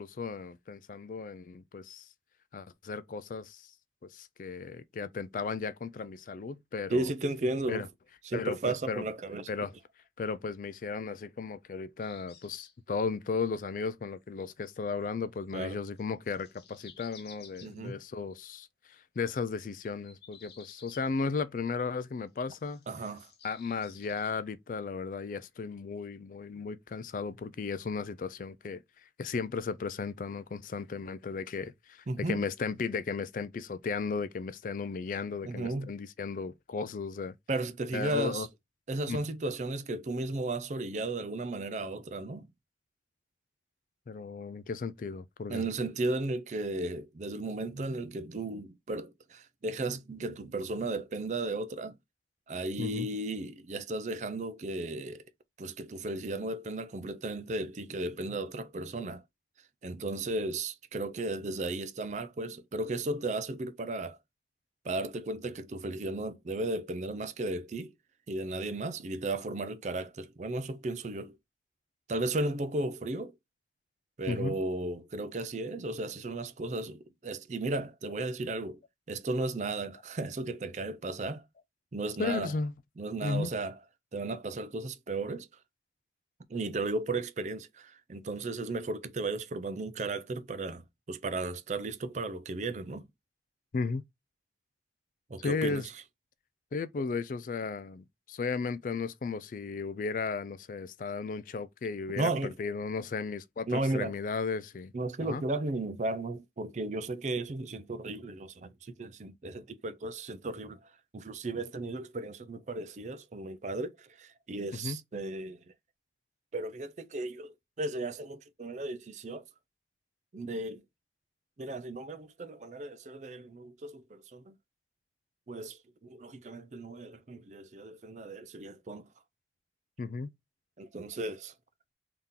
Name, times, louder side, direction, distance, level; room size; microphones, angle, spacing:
voice 1, 0.0-2.1 2.5-3.7 4.0-7.1 7.7-7.9 8.3-9.0 9.5-9.7 10.2-22.8 23.4-28.8 29.2-37.3 37.9-38.5 39.1-39.2 44.1-45.6 52.8-53.1 74.3-74.6 82.2-82.7 83.2-83.5 93.7-94.0 95.4-95.8 96.7-104.9 105.2-105.4 114.7-115.0 130.0-130.3, left 4 dB, 45° left, 0.3 m, -35 dB
voice 2, 6.9-7.9 8.3-9.5 15.5-15.8 17.6-18.0 22.9-23.3 32.1-32.4 35.4-35.9 37.5-38.5 38.9-42.5 45.5-51.9 52.5-55.2 55.6-59.2 59.8-64.2 64.8-67.9 68.3-71.4 72.1-73.3 74.2-78.8 79.1-81.5 81.9-82.5 83.0-83.8 84.1-85.5 86.5-93.1 95.3-95.9 102.2-102.5 103.7-104.1 104.9-115.6 116.5-119.4 120.3-120.8 121.6-124.5 125.5-129.1 130.8-131.5, right 2 dB, 40° right, 0.4 m, -35 dB
sound 1, 12.0-12.7 15.8-17.7 19.8-21.6 22.5-24.3 25.1-25.3 25.6-25.7, left 8 dB, 65° left, 0.7 m, -55 dB
3.6 x 2.8 x 3.6 m
head